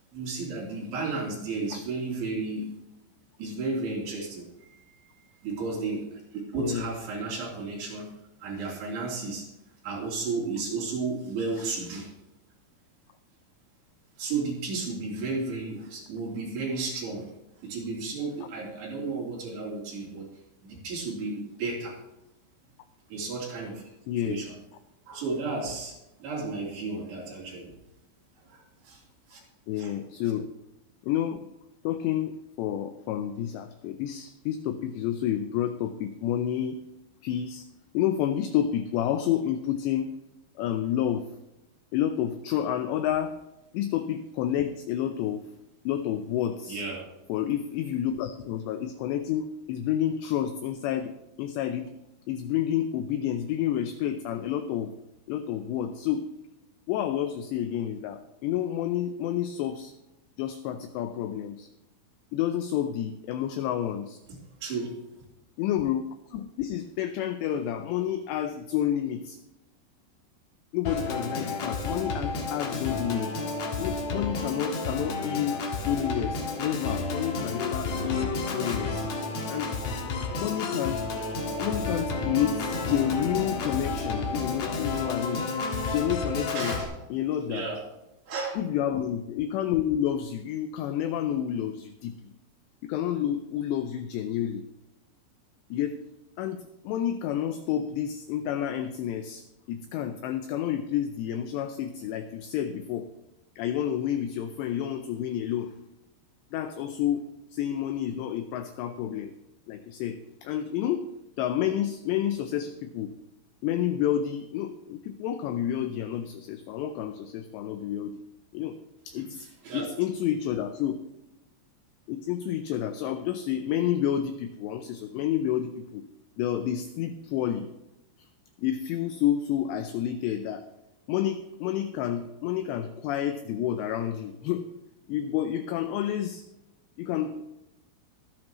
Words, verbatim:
you see that the balance there is very, very is very, very interesting because they, they both have financial connection and their finances are also is also well to do. So the peace will be very, very will be very strong. It will be strong. I, I don't know what other word to use, but the peace will be better in such kind of Yeah. situation. So that's that's my view on that actually. Yeah. So, you know, talking for from this aspect, this this topic is also a broad topic. Money, peace. You know, from this topic, we are also inputting um, love, a lot of trust, and other. This topic connects a lot of lot of words. Yeah. For if if you look at it, it's connecting, it's bringing trust inside inside it. It's bringing obedience, bringing respect, and a lot of lot of words. So what I want to say again is that you know money money solves just practical problems. It doesn't solve the emotional ones. True. You know, bro. So this is they're trying to tell us that money has its own limits. Nobody can deny the fact. Money has, has no limits. Money cannot cannot heal loneliness. Never. Money can never heal loneliness. And money can money can create genuine connection. You know, you know what I mean? Genuine connection in a lot that Yeah. if you have money, you can't know who loves you. You can never know who loves you deeply. You cannot know who loves you genuinely. You get and money cannot stop this internal emptiness. It can't, and it cannot replace the emotional safety, like you said before. That you want to win with your friend, you don't want to win alone. That's also saying money is not a practical problem, like you said. And you know, there are many many successful people, many wealthy. You know, people one can be wealthy and not be successful, and one can be successful and not be wealthy. You know, it's it's into each other. So it's into each other. So I would just say many wealthy people, I won't say so, many wealthy people, they they sleep poorly. They feel so so isolated that money money can money can quiet the world around you. you but you can always you can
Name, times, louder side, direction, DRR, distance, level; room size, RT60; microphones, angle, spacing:
voice 1, 0.1-2.7 3.4-8.1 8.4-9.4 9.8-12.1 14.2-17.3 17.6-20.3 20.6-22.0 23.1-23.9 24.2-24.6 25.1-27.7 28.5-29.0 29.3-29.4 29.8-29.9 46.7-47.1 64.3-65.0 86.5-86.9 87.5-87.8 88.3-88.5 119.2-119.3 119.6-119.9, right 3 dB, 60° right, -4 dB, 5.2 m, -33 dB
voice 2, 6.6-6.9 24.1-24.4 29.7-30.5 31.0-31.5 31.8-36.8 37.2-37.7 37.9-40.1 40.6-41.3 41.9-43.3 43.7-45.4 45.9-46.8 47.3-51.1 51.4-51.9 52.3-54.9 55.3-56.3 56.9-59.9 60.4-61.7 62.3-64.2 65.6-69.4 70.7-73.3 73.8-79.1 79.5-79.7 80.4-81.0 81.6-85.4 85.9-86.8 87.1-87.7 88.6-92.3 92.8-94.6 95.7-96.0 96.4-103.1 103.6-105.7 106.5-107.3 107.5-109.3 109.7-111.1 111.4-113.1 113.6-118.2 118.5-118.8 119.1-119.5 119.7-121.0 122.1-126.0 126.4-127.7 128.6-130.7 131.1-134.6 135.1-136.4 137.0-137.4, left 10 dB, 80° left, 8 dB, 2.6 m, -29 dB
Organ, 70.8-86.8, left 3 dB, 60° left, 1.9 m, -31 dB
23.5 x 8.6 x 3.1 m, 0.95 s
omnidirectional pair, 5.5 m